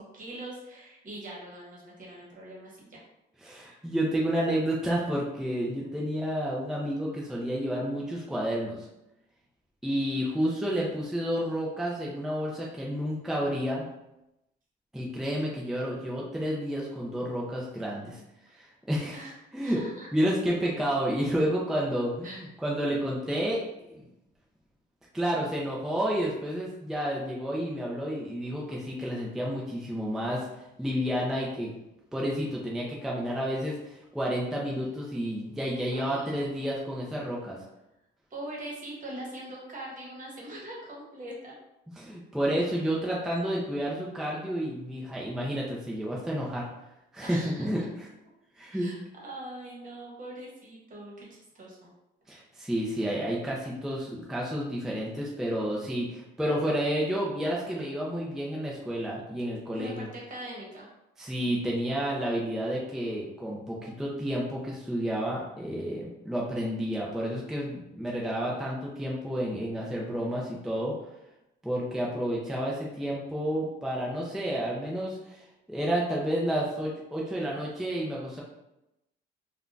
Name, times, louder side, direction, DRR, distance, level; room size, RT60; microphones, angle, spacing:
voice 1, 0.0-3.0 3.6-3.7 19.1-19.3 19.6-20.1 22.2-22.4 35.9-36.5 38.3-41.5 47.2-47.9 48.7-51.9 59.7-60.9, right 1 dB, 45° right, -3 dB, 1.2 m, -42 dB
voice 2, 3.4-8.9 9.8-13.9 14.9-18.2 18.5-19.2 19.5-19.8 20.1-23.6 23.9-24.1 25.1-31.7 32.1-37.6 42.0-46.7 47.1-47.8 48.6-48.9 52.3-60.1 61.2-70.9 71.6-78.4, equal, ahead, -4 dB, 0.5 m, -30 dB
3.5 x 2.3 x 2.5 m, 0.90 s
cardioid pair, 100°, 19 cm